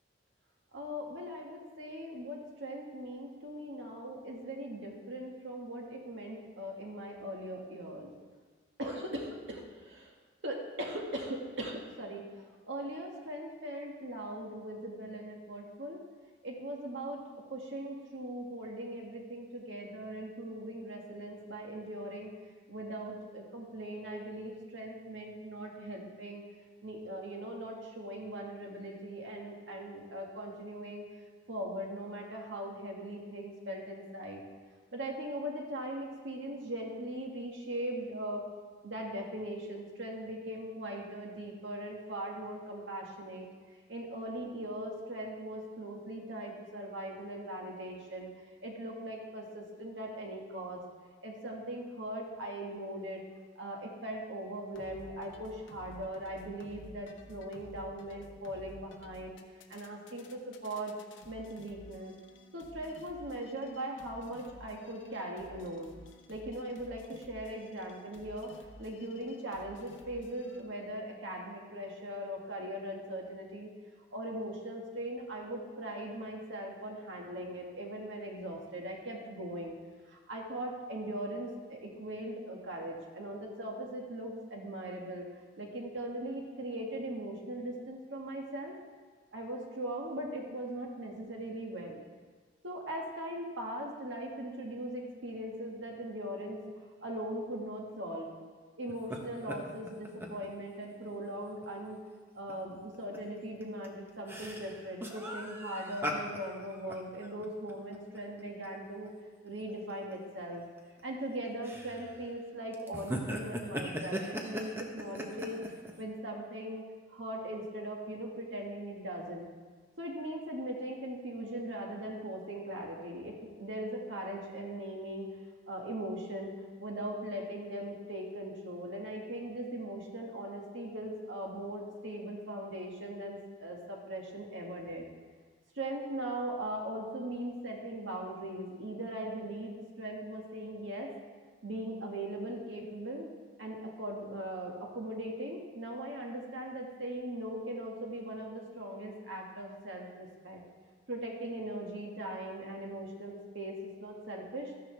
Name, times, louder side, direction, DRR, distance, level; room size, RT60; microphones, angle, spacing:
voice 1, 0.7-8.1 8.8-10.1 10.4-12.2 12.7-16.0 16.4-17.2 17.5-22.3 22.7-26.4 26.8-31.1 31.5-34.4 34.9-38.4 38.8-43.5 43.9-48.3 48.6-50.8 51.2-53.2 53.6-59.4 59.7-60.9 61.3-62.1 62.5-65.9 66.3-68.5 68.8-73.7 74.1-79.8 80.1-85.3 85.6-88.7 89.3-92.0 92.6-96.6 97.0-98.3 98.8-102.0 102.3-109.1 109.4-110.6 111.0-115.7 116.0-116.8 117.1-119.5 120.0-125.3 125.7-135.1 135.8-141.1 141.6-143.3 143.6-150.6 151.1-154.7, right 1 dB, 70° right, -1 dB, 1.9 m, -40 dB
sound 1, 54.7-70.6, left 2 dB, 75° left, 1.0 m, -54 dB
sound 2, 98.9-99.2 99.5-100.5 100.8-100.9 101.4-101.7 102.5-102.6 102.9-103.2 103.6-108.7 109.1-109.2 109.9-110.1 110.8-111.2 111.6-112.2 112.7-115.9, equal, 10° right, 1.0 m, -39 dB
13.0 x 10.0 x 3.5 m, 1.4 s
head